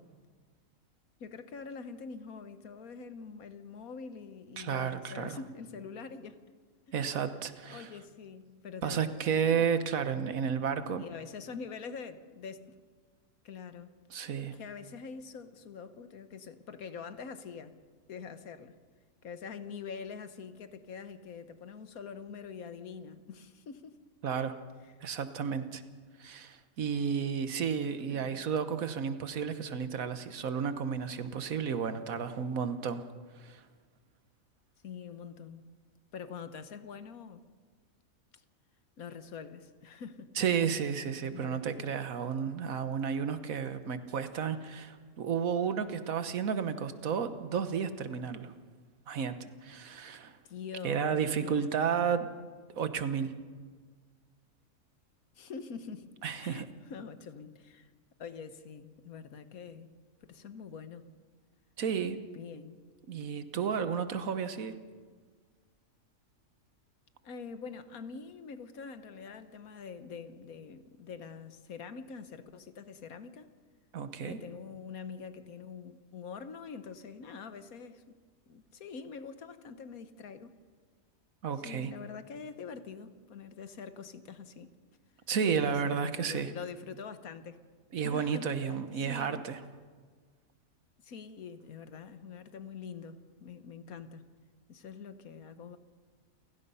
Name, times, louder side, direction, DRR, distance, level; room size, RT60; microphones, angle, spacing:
voice 1, 1.2-6.4 7.6-9.7 11.0-12.6 13.4-13.9 14.5-17.7 18.1-18.7 19.2-24.0 28.0-28.4 34.8-35.6 36.1-37.5 39.0-40.3 41.3-41.9 50.4-51.9 55.3-56.1 56.4-57.9 58.2-59.9 60.2-61.1 62.2-62.8 67.2-73.5 74.2-78.2 78.5-80.5 81.6-84.7 85.4-87.6 88.0-88.5 89.0-89.4 91.0-94.2 94.7-95.8, left 6 dB, 80° left, 11 dB, 1.6 m, -45 dB
voice 2, 4.6-5.4 6.9-7.9 8.8-11.0 14.1-14.6 24.2-24.5 25.0-25.8 26.2-33.0 33.4-33.6 40.4-48.5 49.1-50.3 50.8-52.3 52.8-53.3 56.2-56.7 61.8-62.2 63.1-64.7 73.9-74.4 81.4-81.9 85.3-86.5 87.9-89.6, right 7 dB, 75° right, 11 dB, 1.5 m, -32 dB
29.0 x 16.5 x 5.6 m, 1.5 s
omnidirectional pair, 1.5 m